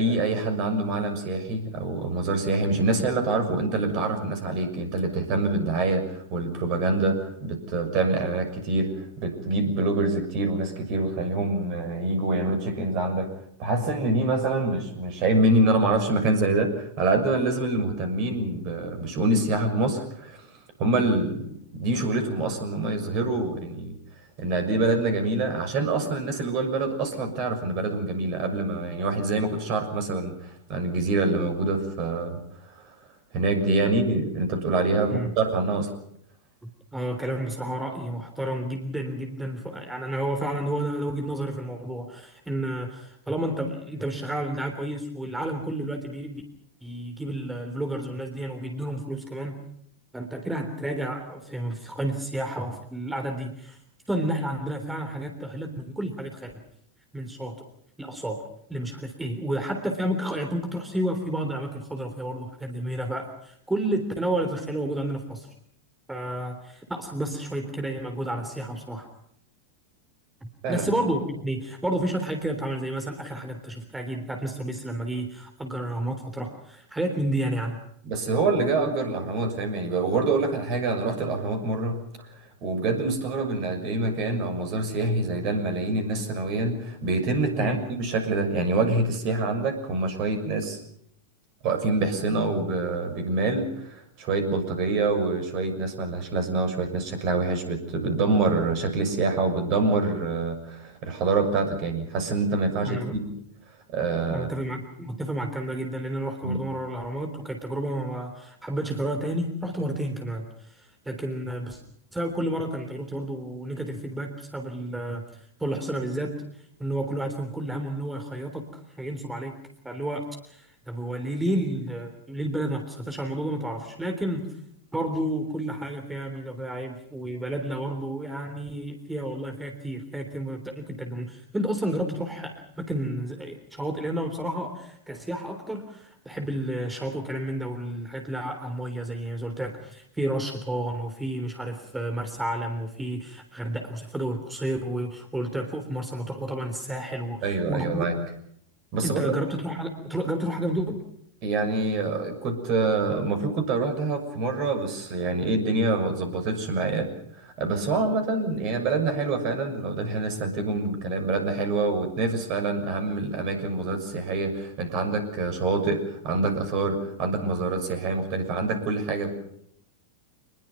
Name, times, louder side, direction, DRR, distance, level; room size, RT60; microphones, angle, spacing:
voice 1, 0.0-13.3 13.6-20.5 20.8-24.0 24.4-32.4 32.7-32.9 33.3-35.9 70.6-70.8 78.1-82.0 82.6-90.8 91.6-103.3 103.9-104.5 106.4-106.6 147.4-148.2 148.9-149.2 151.4-157.1 157.4-169.3, right 2 dB, 40° right, 8 dB, 6.4 m, -26 dB
voice 2, 36.6-46.4 46.8-49.6 50.1-53.8 54.1-56.6 57.1-57.6 58.0-58.4 58.7-65.5 66.1-69.1 70.7-77.8 87.6-87.8 102.8-103.1 104.3-111.8 112.1-115.2 115.6-119.6 119.8-124.5 124.9-148.1 149.0-151.0, right 1 dB, 5° right, 4 dB, 3.6 m, -31 dB
27.0 x 21.5 x 5.8 m, 0.71 s
figure-of-eight pair, 90°, 0 cm